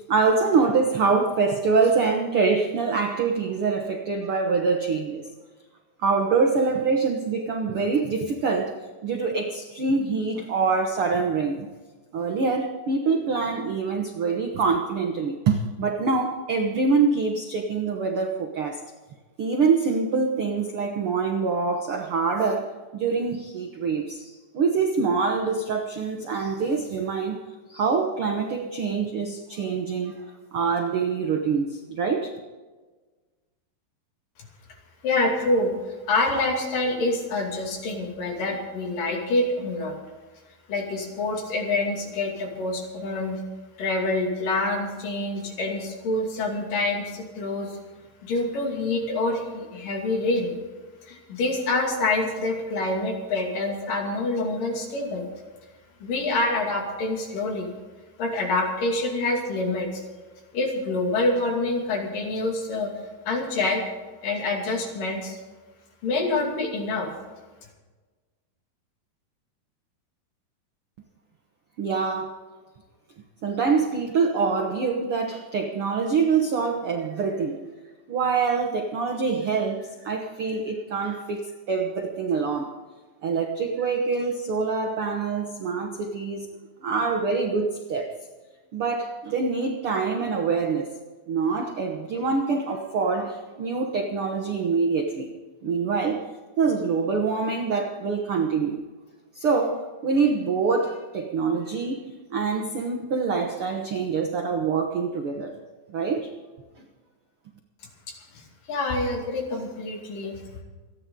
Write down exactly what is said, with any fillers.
I also notice how festivals and traditional activities are affected by weather changes. Outdoor celebrations become very difficult due to extreme heat or sudden rain. Earlier, people planned events very confidently, but now everyone keeps checking the weather forecast. Even simple things like morning walks are harder during heat waves. We see small disruptions, and these remind how climatic change is changing our daily routines, right? Yeah, true. Our lifestyle is adjusting whether we like it or not. Like sports events get postponed, travel plans change, and school sometimes close due to heat or he- heavy rain. These are signs that climate patterns are no longer stable. We are adapting slowly, but adaptation has limits. If global warming continues uh, unchecked and adjustments may not be enough. Yeah, sometimes people argue that technology will solve everything. While technology helps, I feel it can't fix everything alone. Electric vehicles, solar panels, smart cities are very good steps, but they need time and awareness. Not everyone can afford new technology immediately. Meanwhile, there's global warming that will continue. So, we need both technology and simple lifestyle changes that are working together, right? Yeah, I agree completely.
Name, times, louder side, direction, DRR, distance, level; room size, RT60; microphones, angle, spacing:
voice 1, 0.1-5.3 6.0-8.8 9.0-11.7 12.1-18.8 19.4-27.4 27.7-30.2 30.5-32.3 71.8-72.3 73.4-77.6 78.1-82.7 83.2-86.5 86.8-88.1 88.7-90.9 91.3-95.3 95.6-96.3 96.6-98.8 99.3-105.5 105.9-106.3 106.8-106.9, right 4 dB, 75° right, 3 dB, 1.3 m, -25 dB
voice 2, 35.0-35.7 36.1-40.0 40.7-43.4 43.8-47.8 48.2-50.5 51.0-55.2 56.0-57.7 58.2-60.0 60.5-62.9 63.3-63.8 64.2-65.4 66.0-67.1 108.3-110.4, left 2 dB, 65° left, 1 dB, 4.1 m, -26 dB
28.0 x 9.9 x 3.8 m, 1.3 s
omnidirectional pair, 4.2 m